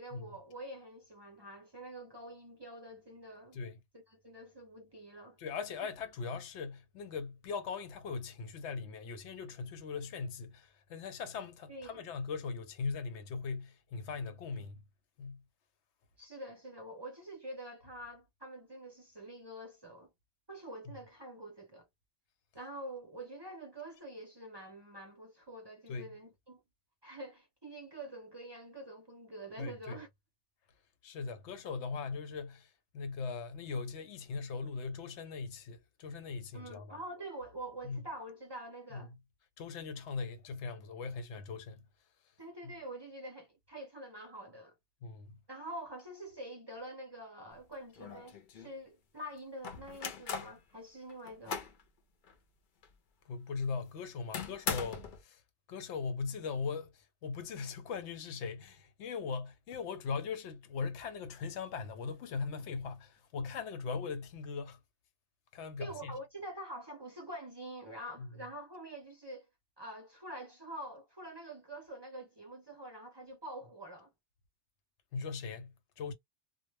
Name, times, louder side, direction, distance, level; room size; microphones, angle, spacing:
voice 1, 0.0-3.6 3.9-5.4 11.7-12.1 16.2-20.1 20.5-21.9 22.5-26.6 27.0-30.1 36.5-39.1 42.4-44.7 45.5-51.6 65.8-69.5 69.8-74.1, right 1 dB, 30° right, 0.5 m, -46 dB
voice 2, 5.4-14.8 15.2-15.4 25.9-26.1 29.6-30.0 31.0-36.9 37.8-38.0 38.9-39.0 39.6-41.8 42.6-42.7 45.0-45.4 53.3-55.4 55.7-64.8 65.5-66.1 68.2-68.3 75.1-76.1, left 5 dB, 90° left, 0.9 m, -40 dB
sound 1, 47.5-47.6 48.0-48.7 49.6-50.6 51.1-51.8 52.3-52.4 52.8-52.9 54.3-55.2, left 6 dB, 55° left, 0.6 m, -39 dB
2.1 x 2.0 x 3.2 m
omnidirectional pair, 1.1 m